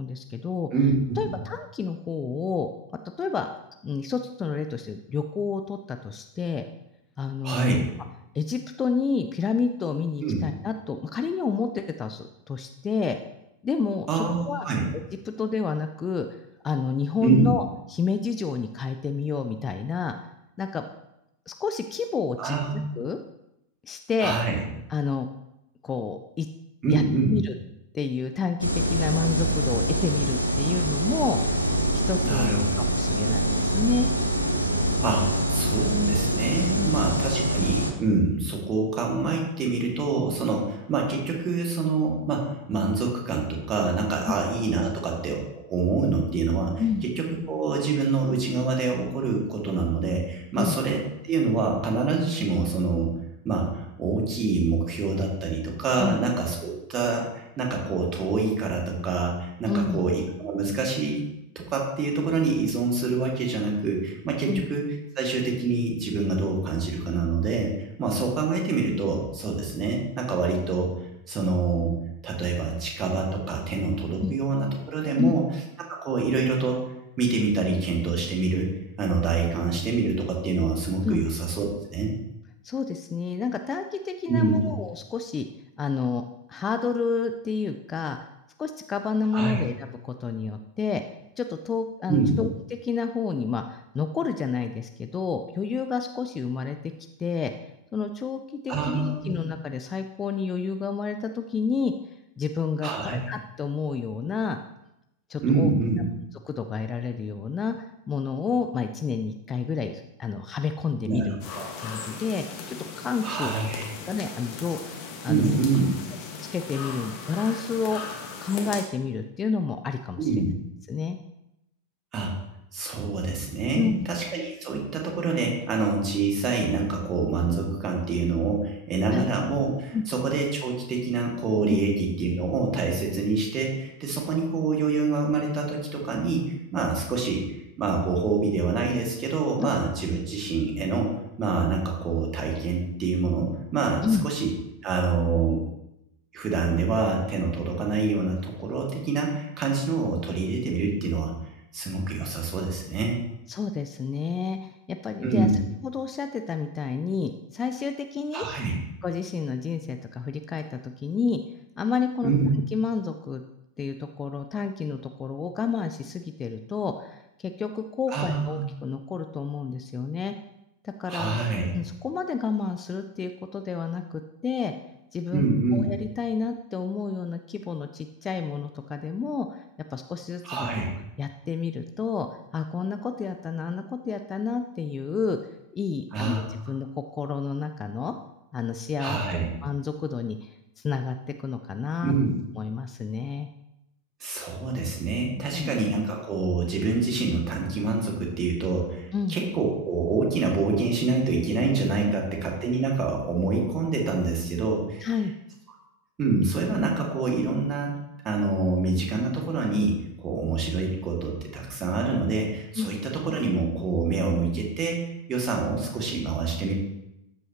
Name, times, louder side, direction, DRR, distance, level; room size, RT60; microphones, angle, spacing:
voice 1, 0.0-0.7 1.2-2.7 3.2-3.5 3.8-6.6 7.2-7.8 8.3-13.2 13.6-14.7 15.3-16.3 16.6-20.2 20.6-20.9 21.5-22.6 23.0-23.2 23.8-24.3 24.9-25.3 25.8-26.5 26.9-27.5 27.9-31.6 31.9-32.5 32.9-34.1 36.8-37.0 46.8-47.1 50.6-50.8 56.0-56.2 59.7-60.0 64.5-64.6 74.2-74.3 75.2-75.3 81.0-81.2 82.6-85.5 85.8-88.2 88.6-91.0 91.4-96.9 97.2-97.5 97.9-101.9 102.4-104.6 105.3-105.7 106.5-111.4 111.8-113.6 114.1-114.8 115.2-115.6 116.5-118.0 118.4-120.5 120.9-121.2 123.7-124.1 129.1-129.3 129.9-130.0 131.7-131.8 139.6-139.7 144.0-144.3 153.5-155.5 155.8-158.5 159.0-161.4 161.8-162.3 162.7-163.4 163.8-170.3 170.8-171.4 171.7-174.0 174.4-174.7 175.1-179.6 179.9-180.8 181.2-182.3 182.5-185.4 185.7-186.9 187.1-188.1 188.5-191.2 191.4-192.1 192.6-193.5 195.5-195.7 199.1-199.4 205.0-205.3 212.8-212.9, left 5 dB, 20° left, 6 dB, 0.5 m, -29 dB
voice 2, 0.7-1.4 7.4-7.8 10.2-10.4 14.1-14.4 14.6-14.8 17.2-17.5 22.4-22.8 24.2-24.6 26.8-27.3 32.2-32.6 35.0-46.7 47.0-51.0 51.3-53.1 53.4-61.2 61.7-64.9 65.2-67.7 68.0-70.9 71.3-71.9 72.2-75.4 75.9-76.8 77.2-78.7 79.0-81.7 81.9-82.1 84.3-84.7 89.3-89.6 92.1-92.3 98.7-99.3 102.8-103.2 105.4-106.0 111.1-111.2 111.5-111.7 113.2-113.9 115.3-115.9 120.2-120.5 122.1-122.3 122.7-136.4 136.7-141.1 141.4-144.5 144.8-145.7 146.3-151.3 151.7-153.2 155.2-155.6 158.3-158.8 162.2-162.5 168.1-168.6 171.1-171.7 175.3-175.9 180.4-180.9 186.1-186.5 189.0-189.5 192.0-192.4 194.2-205.1 206.2-207.9 208.2-215.0 215.3-216.7, right 4 dB, 30° right, 0 dB, 2.1 m, -26 dB
Utility room front, 28.6-37.9, right 1 dB, 90° left, 0.6 m, -24 dB
sound 1, 111.4-118.8, left 5 dB, 40° left, 1.6 m, -38 dB
13.0 x 5.5 x 3.0 m, 0.85 s
figure-of-eight pair, 90°, 0 cm